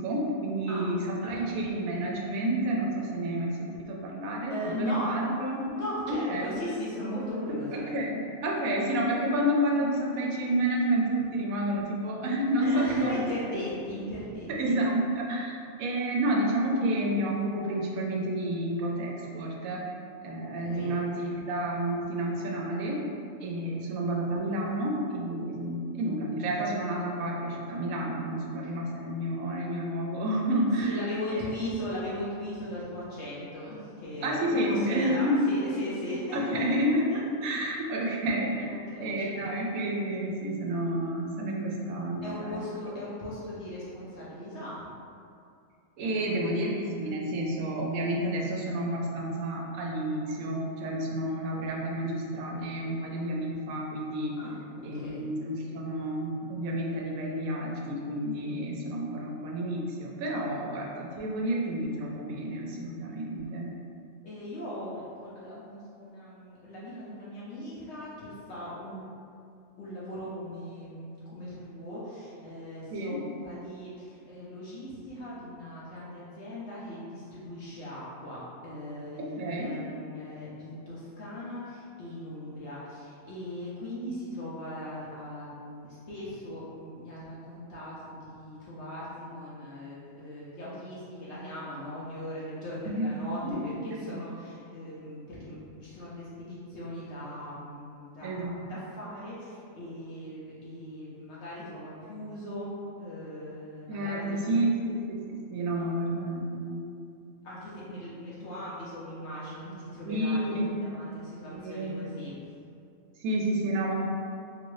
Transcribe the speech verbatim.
quindi supply chain management, non so se ne hai mai sentito parlare, quando ne Ehm, parlo no, certo, okay. sì, sì, sono molto curiosa. Okay, okay, sì, no, perché quando parlo di supply chain management tutti rimangono tipo non so cosa Interdetti, interdetti. esatto. Ehm, no, diciamo che mi occupo principalmente di import-export, ehm, di Okay. un'azienda multinazionale e sono basata a Milano, ehm, e nulla, in realtà sono nata qua e cresciuta a Milano, quindi sono rimasta nel mio nel mio luogo. Sì, l'avevo intuito, l'avevo intuito dal tuo accento Ah, che si sente? prospera. Sì, sì, sì. Okay, okay. E Okay. no, e quindi sì, sono sono in È quest'ambito, un ecco. posto è un posto di responsabilità. E devo dire di sì, nel senso, ovviamente adesso sono abbastanza all'inizio, cioè mi sono laureata in magistrale un paio di anni fa, quindi, Ah, okay. ehm, non sono ovviamente a livelli alti, quindi sono ancora un po' all'inizio, però guarda, ti devo dire che mi trovo bene assolutamente. Ehm, io co allora conosco una mhmm, l'amica di una mia amica che fa un un lavoro come mhmm, come il tuo, ehm, si Sì? occupa di, ehm, logistica di una grande azienda che distribuisce acqua, ehm, in Okay. mhmm, in Toscana e in Umbria. E quindi si trova a mhmm, spesso, mhmm, mi ha raccontato di trovarsi con, ehm, ehm, gli autisti che la chiamano ogni ora del giorno e della notte perché sono ehm, perché, mhmm, ci sono delle spedizioni da mhmm, da da Esatto. fare e e magari trovano chiuso, uhm, Eh, magari sì, sì, sì, sì, sì, no, ma guarda, non anche te nel nel tuo ambito mi immagino che ti sì, troverai sì, davanti a situazioni sì. così. Sì, sì, sì, no, ma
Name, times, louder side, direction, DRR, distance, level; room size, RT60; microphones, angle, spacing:
voice 1, 0.0-5.7 6.1-6.5 7.7-13.2 14.5-19.8 20.2-23.0 23.4-30.9 31.3-31.4 34.2-35.5 36.3-38.7 39.0-42.6 46.0-54.4 54.8-63.7 72.9-73.2 79.4-79.7 92.8-93.5 98.2-98.5 103.9-106.8 110.0-110.7 111.5-112.0 113.2-113.9, right 1 dB, 80° right, -1 dB, 1.0 m, -30 dB
voice 2, 4.5-5.1 5.7-7.9 12.6-14.7 20.6-21.0 30.8-34.3 34.7-36.7 37.1-37.2 38.7-39.1 42.2-44.8 46.0-46.4 54.4-54.5 54.8-55.2 64.2-69.0 69.8-102.7 103.0-104.6 107.4-112.4, left 1 dB, 60° left, -8 dB, 0.8 m, -38 dB
2.9 x 2.6 x 3.0 m, 2.4 s
omnidirectional pair, 1.5 m